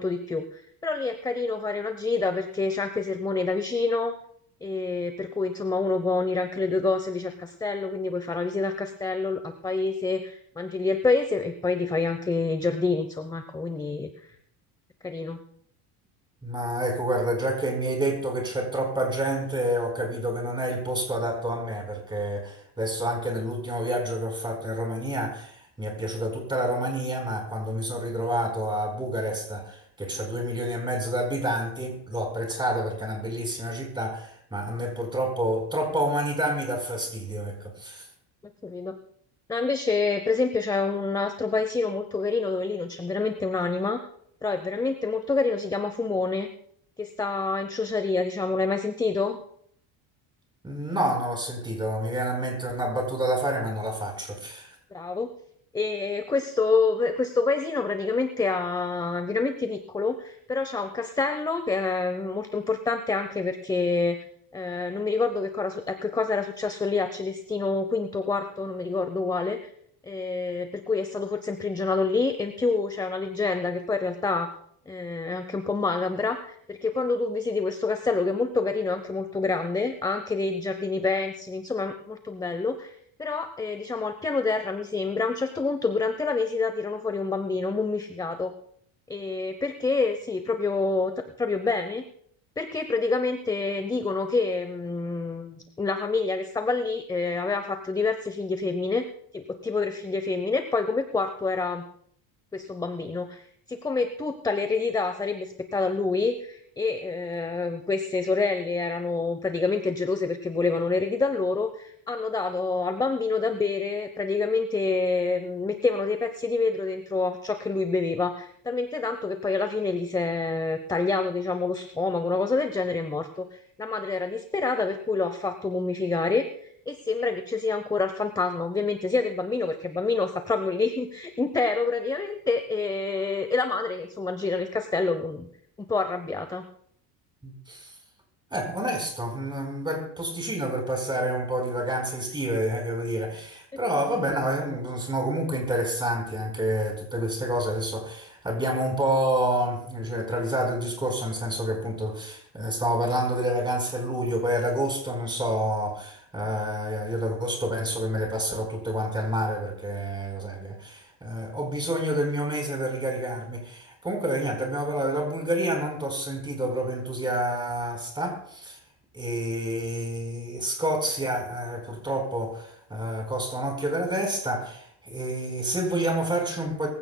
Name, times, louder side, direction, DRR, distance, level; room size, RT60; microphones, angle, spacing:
voice 1, 0.0-4.1 4.6-14.3 15.0-15.4 38.6-39.0 39.5-44.0 44.4-46.5 47.0-49.4 54.9-55.3 55.7-64.2 64.5-69.7 70.1-74.5 74.9-88.5 89.1-91.1 91.4-92.0 92.6-99.1 99.3-101.8 102.5-103.4 103.7-135.5 135.9-136.6, left 4 dB, 10° left, 8 dB, 0.7 m, -27 dB
voice 2, 16.4-38.1 50.6-54.8 137.4-137.9 138.5-168.8 169.1-176.9, right 1 dB, 10° right, 2 dB, 4.3 m, -28 dB
23.5 x 15.5 x 2.2 m, 0.66 s
cardioid pair, 140°, 42 cm